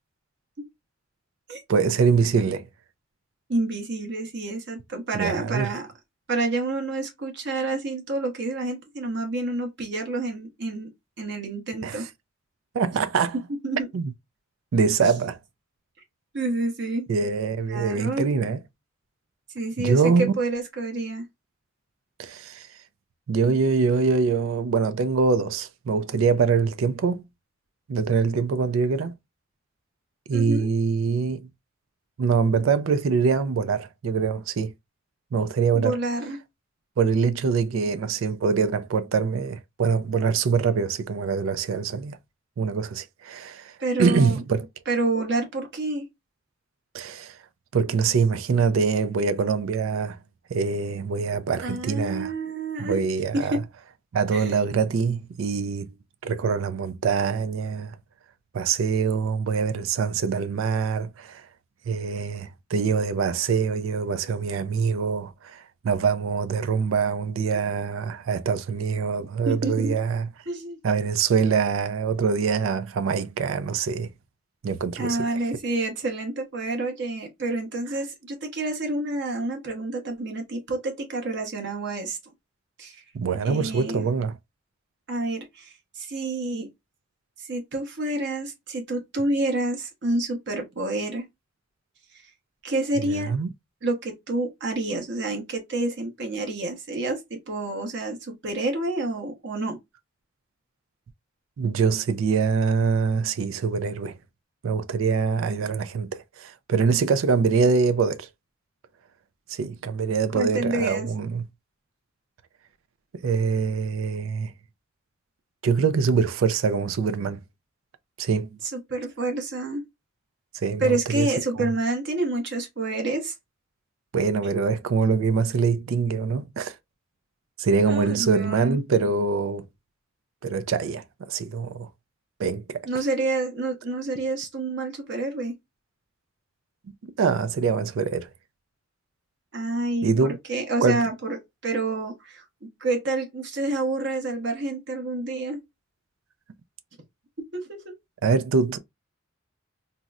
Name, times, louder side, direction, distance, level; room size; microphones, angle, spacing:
voice 1, 1.7-2.7 5.1-5.7 11.8-12.0 12.7-13.4 13.9-14.1 14.7-15.3 17.1-18.6 19.8-20.3 22.2-22.7 23.3-27.2 27.9-29.1 30.3-31.5 32.2-34.7 35.3-36.0 37.0-42.2 42.6-43.7 44.0-44.7 46.9-47.3 47.7-50.2 50.5-52.3 52.8-53.6 54.1-55.9 56.2-57.9 58.5-61.4 61.9-70.3 70.8-74.1 74.6-75.2 83.1-84.3 93.1-93.5 101.6-104.2 104.6-108.3 109.5-111.4 113.2-114.5 115.6-117.4 118.2-118.5 120.6-121.3 121.6-121.7 124.1-126.7 127.6-129.6 130.4-131.9 132.4-132.8 137.2-138.3 140.0-140.4 140.8-141.0 148.2-148.8, right 5 dB, 85° right, 0.4 m, -24 dB
voice 2, 3.5-5.9 6.3-10.9 11.2-12.1 13.6-13.9 16.3-17.1 17.7-18.3 19.5-21.3 30.3-30.7 35.7-36.4 43.8-44.4 44.9-46.0 51.6-53.0 53.3-53.6 54.3-54.5 69.2-69.9 70.5-70.8 75.0-82.2 82.8-83.0 83.4-84.1 85.1-86.7 87.4-91.3 92.6-93.3 93.8-99.8 110.3-111.1 118.6-119.8 120.8-123.3 124.4-124.6 127.9-128.8 132.9-135.5 139.5-141.4 141.6-142.4 142.8-145.6 147.5-147.9, right 2 dB, 60° right, 0.9 m, -28 dB
3.9 x 2.0 x 2.3 m
head